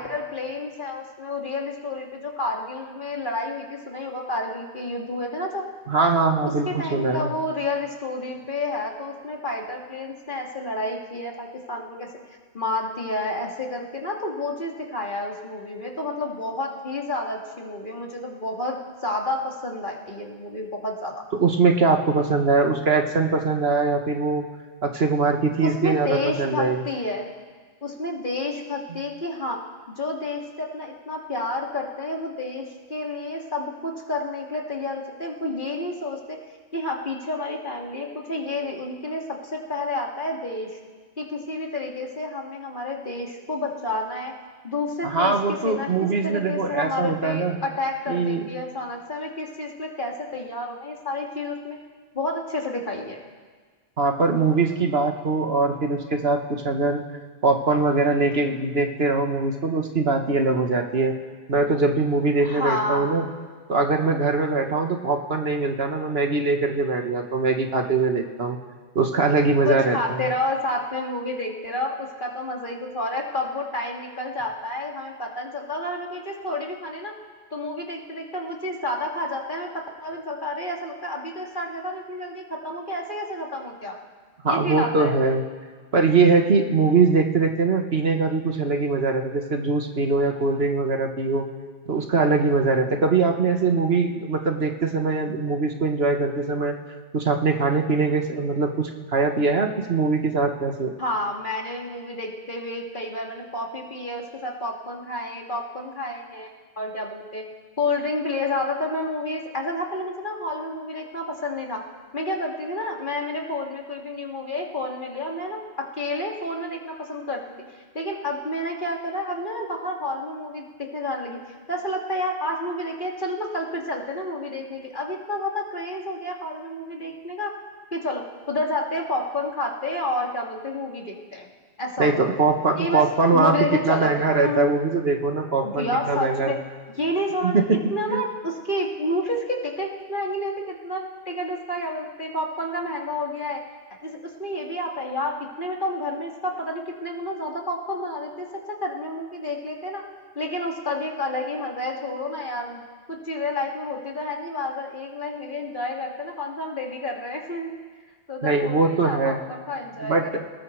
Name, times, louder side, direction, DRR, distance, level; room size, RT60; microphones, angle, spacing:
voice 1, 0.0-5.7 6.4-12.1 12.5-18.8 19.0-21.1 25.6-27.3 27.8-29.6 30.0-36.4 36.7-40.8 41.2-44.3 44.6-45.9 46.2-51.8 52.1-53.2 62.4-63.1 69.6-77.1 77.5-84.0 84.4-85.1 101.0-106.5 106.8-107.5 107.8-111.8 112.1-117.4 117.9-121.4 121.7-127.5 127.9-131.5 131.8-132.3 132.7-133.0 133.3-134.2 134.4-134.7 135.6-136.6 136.9-137.6 137.9-143.6 144.0-150.0 150.3-157.8 158.3-160.4, left 1 dB, 50° left, 0 dB, 3.0 m, -30 dB
voice 2, 5.9-7.3 21.3-24.4 24.8-26.8 28.9-29.0 45.0-47.6 48.1-48.4 54.0-57.0 57.4-61.1 61.5-63.3 63.7-68.6 69.0-70.3 84.4-85.4 85.9-91.5 91.9-96.8 97.1-100.9 132.0-136.6 137.4-137.8 138.1-138.2 158.4-159.4 160.0-160.2, right 3 dB, 70° right, 4 dB, 1.8 m, -22 dB
28.0 x 20.0 x 4.8 m, 1.5 s
omnidirectional pair, 1.1 m